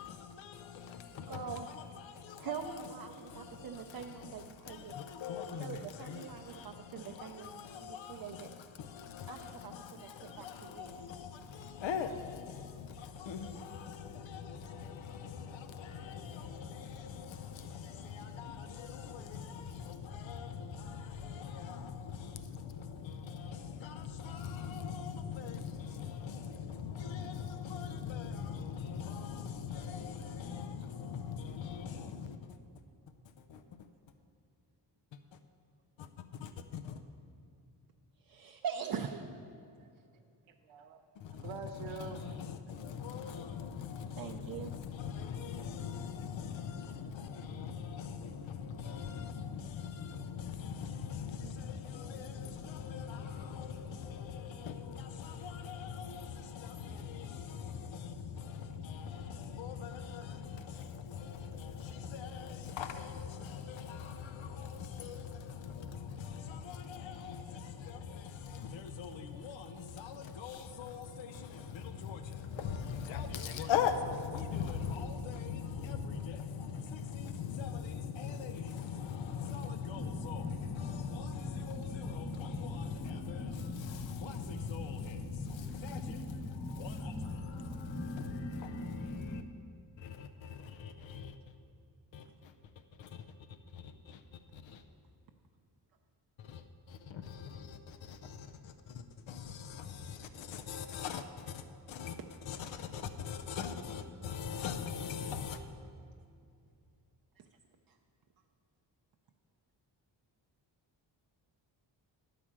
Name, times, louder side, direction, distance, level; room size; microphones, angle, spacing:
voice 1, 0.0-2.7 3.1-4.3 4.6-32.6 33.4-33.6 36.0-37.0 41.2-41.6 41.9-89.4 90.0-91.4 92.1-92.5 93.0-93.3 93.7-94.8 96.4-102.2 102.5-105.6, left 7 dB, 80° left, 0.6 m, -41 dB
voice 2, 1.3-1.7 2.4-5.0 5.6-8.5 9.3-10.9 38.2-39.3 44.1-44.7 50.8-51.1 51.4-51.5 107.4-107.5 107.9-108.0, right 7 dB, 50° right, 0.5 m, -43 dB
voice 3, 26.7-27.1 39.8-39.9 40.5-42.4, right 4 dB, 90° right, 0.9 m, -47 dB
sound 1, 79.9-89.4, left 1 dB, 10° left, 0.3 m, -42 dB
11.0 x 5.0 x 7.3 m
wide cardioid pair, 140°, 45 cm